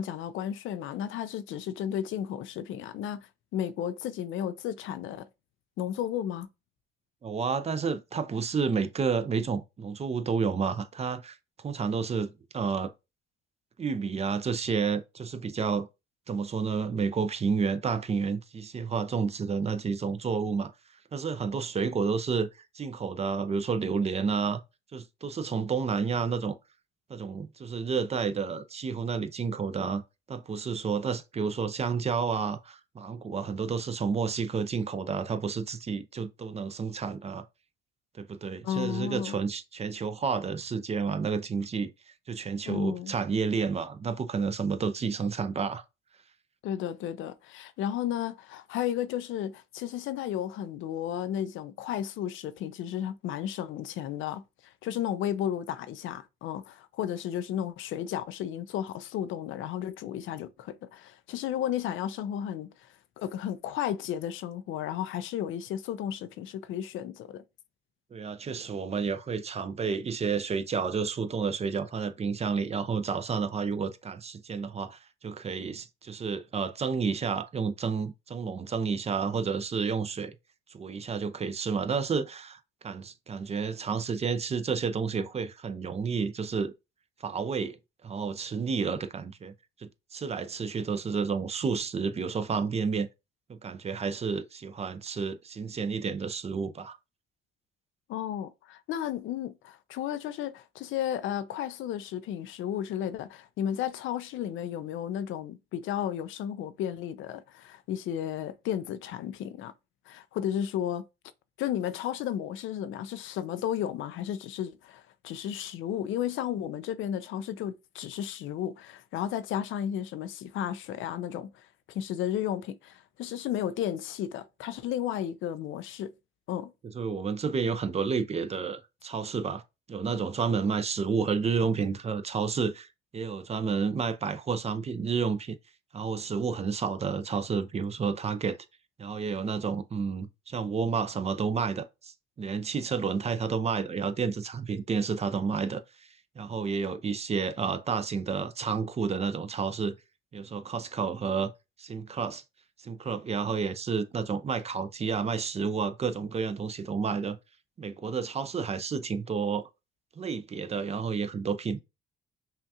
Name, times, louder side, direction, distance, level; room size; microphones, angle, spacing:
voice 1, 0.0-5.3 5.8-6.5 38.6-39.4 42.7-43.1 46.6-67.4 98.1-109.7 110.1-111.0 111.6-126.1 126.5-126.7, left 10 dB, 80° left, 0.5 m, -33 dB
voice 2, 7.2-11.4 11.6-12.9 13.8-15.9 16.3-20.7 21.1-22.5 22.7-24.6 24.9-26.5 27.1-30.0 30.3-37.4 38.2-41.9 42.3-45.8 68.1-80.3 80.7-86.7 87.2-87.8 88.0-89.5 89.8-93.1 93.5-97.0 126.9-129.6 129.9-135.6 135.9-138.6 139.0-149.9 150.3-151.5 151.8-152.4 152.8-157.4 157.8-159.6 160.2-161.8, right 5 dB, 30° right, 0.5 m, -30 dB
5.6 x 2.3 x 2.7 m
cardioid pair, 90°, 20 cm